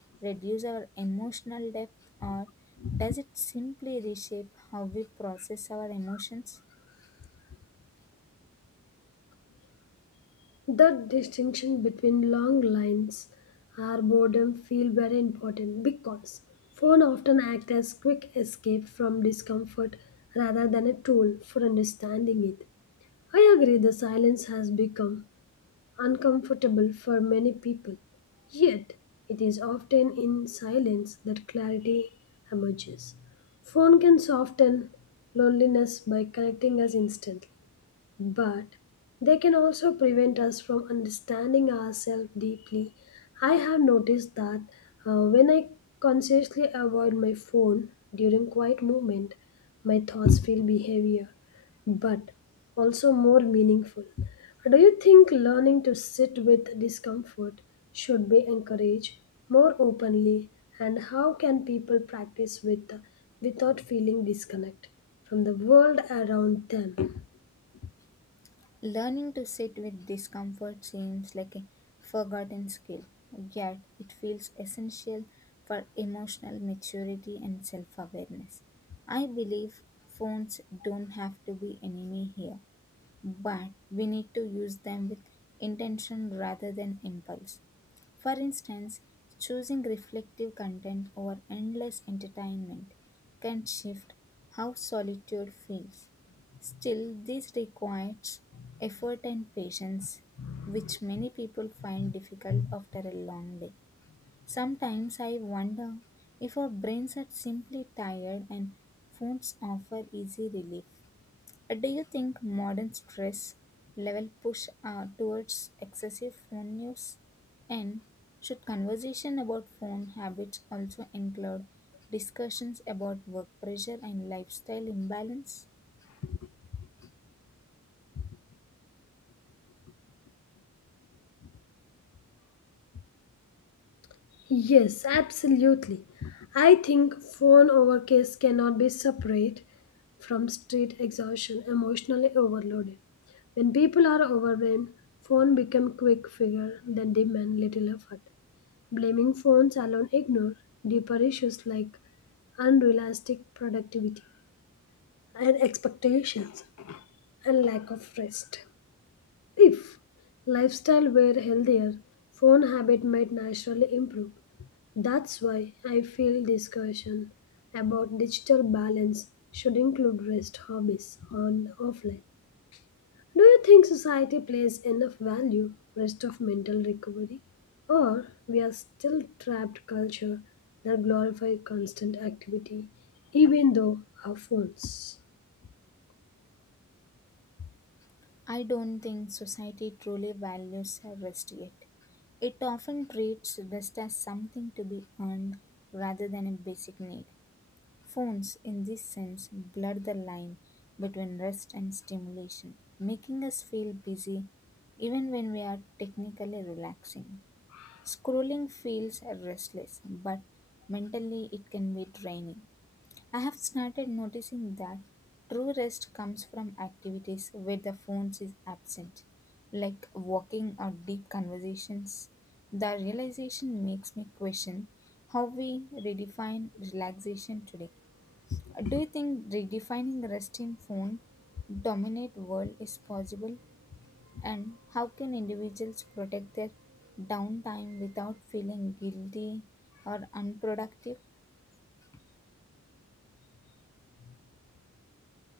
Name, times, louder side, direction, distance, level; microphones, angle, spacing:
voice 1, 0.2-1.9 2.2-2.5 2.9-6.6 68.8-71.7 72.0-75.3 75.7-78.5 79.1-79.8 80.2-82.6 83.2-85.2 85.6-87.6 88.2-89.0 89.4-92.9 93.4-94.1 94.5-96.1 96.6-98.4 98.8-100.2 100.7-103.8 104.5-106.0 106.4-108.8 109.2-110.8 111.7-113.5 114.0-117.1 117.7-118.0 118.4-121.7 122.1-125.6 188.5-191.7 192.4-195.6 195.9-197.2 198.1-200.6 201.0-204.5 205.0-207.4 208.0-210.4 210.9-212.7 213.3-215.1 215.5-219.1 219.7-222.3 222.7-224.9 225.3-227.9 228.5-231.2 231.7-233.6 234.4-236.7 237.2-239.7 240.0-241.2, left 2 dB, 15° left, 0.4 m, -36 dB
voice 2, 10.7-13.2 13.7-16.4 16.8-20.0 20.3-22.6 23.3-25.2 26.0-28.0 28.5-28.8 29.3-32.1 32.5-33.1 33.7-34.9 35.3-37.4 38.2-38.7 39.2-42.9 43.4-44.7 45.1-45.7 46.0-49.3 49.8-51.3 51.9-52.3 52.8-57.6 57.9-59.2 59.5-60.5 60.7-63.0 63.4-64.7 65.3-67.2 100.5-100.8 102.5-102.7 126.3-126.4 134.5-139.6 140.2-143.0 143.6-144.9 145.3-148.2 148.9-150.5 150.8-151.9 152.6-154.2 155.3-157.0 157.4-158.6 159.6-160.0 160.5-162.0 162.4-164.3 165.0-167.3 167.7-169.3 169.5-172.2 173.3-177.4 177.9-180.4 180.8-182.9 183.3-185.2 207.7-208.0, left 7 dB, 90° left, 0.4 m, -24 dB
sound 1, 221.8-238.4, right 1 dB, 60° right, 3.7 m, -64 dB
head